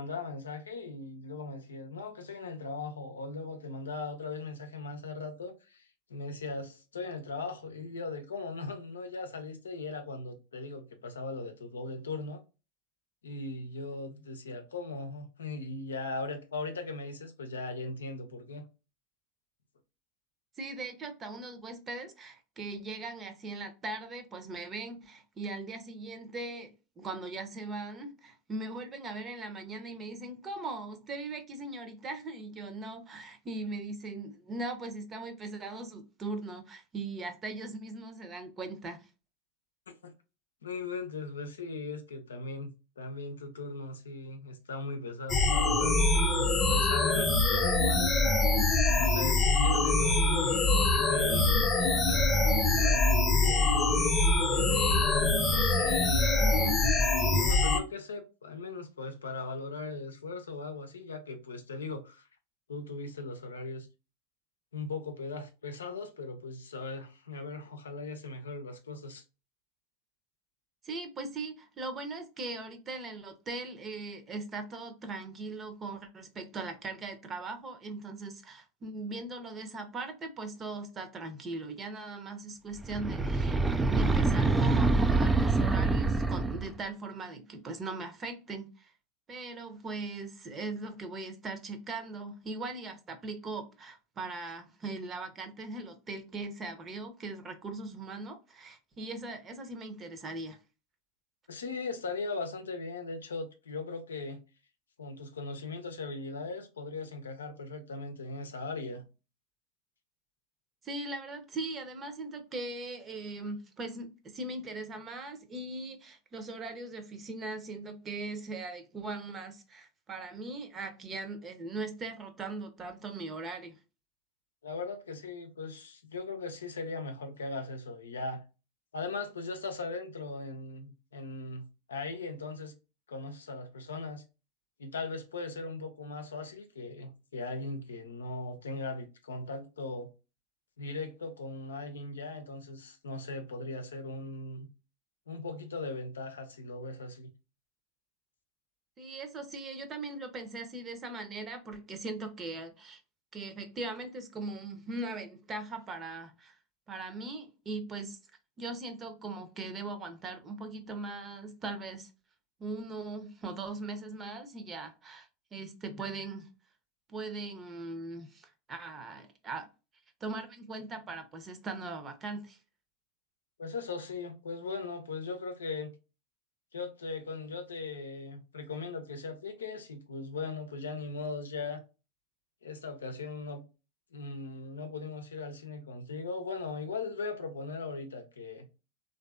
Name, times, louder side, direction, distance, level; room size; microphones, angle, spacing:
voice 1, 0.0-12.4 13.2-18.6 39.9-40.1 40.6-46.0 46.6-48.3 48.9-53.8 54.5-62.3 62.7-63.9 64.7-69.2 101.5-104.4 105.0-109.1 124.6-128.4 128.9-132.7 133.1-134.2 134.8-140.1 140.8-144.7 145.3-147.3 173.6-175.9 176.7-181.8 182.6-183.6 184.1-188.7, left 3 dB, 90° left, 0.6 m, -39 dB
voice 2, 20.6-39.1 70.8-83.6 83.9-88.9 89.3-100.6 110.8-123.8 149.0-153.0 153.3-156.6 156.9-158.2 158.6-162.1 162.6-166.5 167.1-169.7 170.2-172.6, right 3 dB, 30° right, 0.8 m, -40 dB
sound 1, 45.3-57.8, left 2 dB, 25° left, 0.8 m, -25 dB
sound 2, 82.8-86.8, right 3 dB, 15° right, 0.3 m, -26 dB
3.4 x 2.6 x 2.3 m
hypercardioid pair, 90°, 0 cm